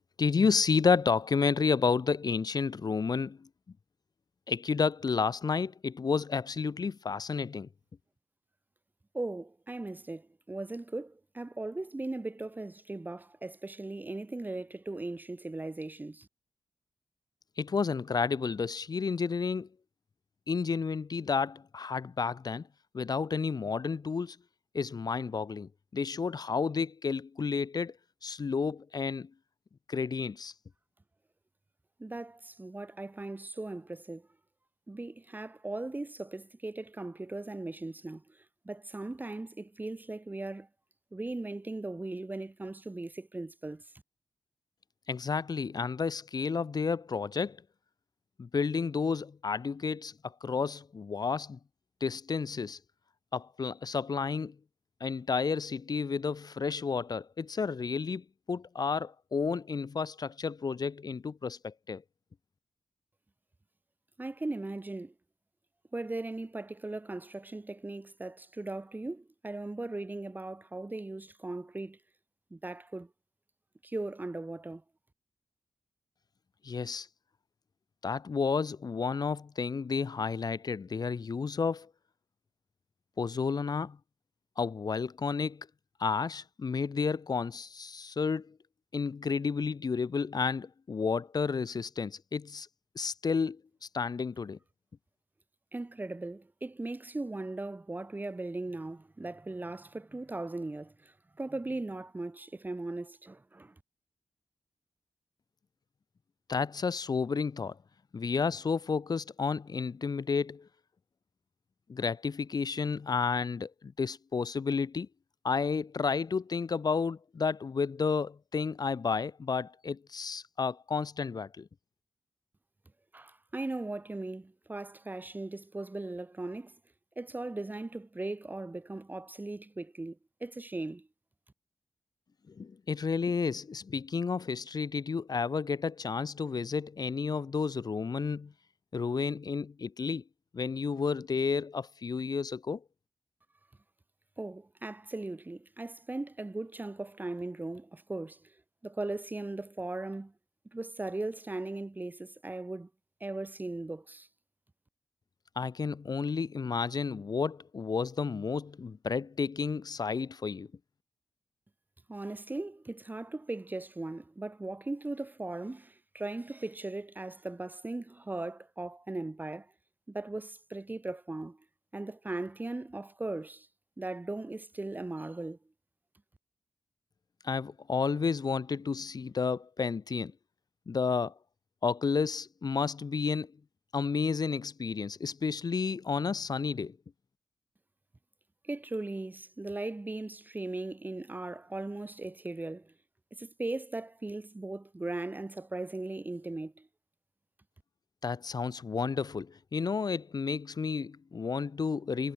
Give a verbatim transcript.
Did you see that documentary about the ancient Roman aqueduct last night? It was absolutely fascinating. Oh, I missed it. Was it good? I've always been a bit of a history buff, especially anything related to ancient civilizations. It was incredible, the sheer engineering ingenuity that had back then without any modern tools is mind boggling. They showed how they calculated slope and gradients. That's what I find so impressive. We have all these sophisticated computers and machines now, but sometimes it feels like we are reinventing the wheel when it comes to basic principles. Exactly, and the scale of their project, building those advocates across vast distances, appl- supplying entire city with a fresh water. It's a really put our own infrastructure project into perspective. I can imagine. Were there any particular construction techniques that stood out to you? I remember reading about how they used concrete that could cure underwater. Yes, that was one of thing they highlighted. Their use of pozzolana, a volcanic ash, made their concert incredibly durable and water resistant. It's still standing today. Incredible. It makes you wonder what we are building now that will last for two thousand years. Probably not much, if I'm honest. That's a sobering thought. We are so focused on intimidate gratification and disposability. I try to think about that with the thing I buy, but it's a constant battle. I know what you mean. Fast fashion, disposable electronics. It's all designed to break or become obsolete quickly. It's a shame. It really is. Speaking of history, did you ever get a chance to visit any of those Roman ruin in Italy when you were there a few years ago? Oh, absolutely. I spent a good chunk of time in Rome, of course. The Colosseum, the Forum. It was surreal standing in places I would ever seen in books. I can only imagine what was the most breathtaking sight for you. Honestly, it's hard to pick just one, but walking through the Forum, trying to picture it as the bustling heart of an empire, that was pretty profound. And the Pantheon, of course, that dome is still a marvel. I've always wanted to see the Pantheon. The Oculus must be an amazing experience, especially on a sunny day. It truly is. The light beams streaming in are almost ethereal. It's a space that feels both grand and surprisingly intimate. That sounds wonderful. You know, it makes me want to revisit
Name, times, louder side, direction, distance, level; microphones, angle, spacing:
voice 1, 0.2-3.5 4.5-7.7 17.6-19.7 20.5-22.7 22.9-24.4 24.7-27.9 28.2-29.3 29.9-30.5 45.1-47.6 48.4-51.6 52.0-52.8 53.3-54.5 55.0-62.0 76.6-77.1 78.0-81.9 83.2-84.0 84.6-85.7 86.0-88.5 88.9-92.7 92.9-93.6 93.9-94.6 106.5-107.8 108.1-110.7 111.9-115.1 115.4-121.7 132.5-138.5 138.9-140.2 140.5-142.8 155.6-160.7 177.4-180.3 180.9-181.3 181.8-183.5 183.9-187.0 198.2-202.3, left 5 dB, 50° left, 3.2 m, -31 dB
voice 2, 9.1-16.3 32.0-34.2 34.9-38.2 38.6-40.7 41.1-43.8 64.2-65.1 65.9-72.0 72.5-73.1 73.8-74.8 95.7-103.7 123.1-126.7 127.2-131.1 144.4-148.4 148.8-150.3 150.7-152.9 153.2-154.3 162.1-169.7 170.1-171.6 171.9-173.7 174.0-175.6 188.7-192.9 193.4-196.9, right 2 dB, 20° right, 3.0 m, -38 dB
wide cardioid pair, 115°, 9 cm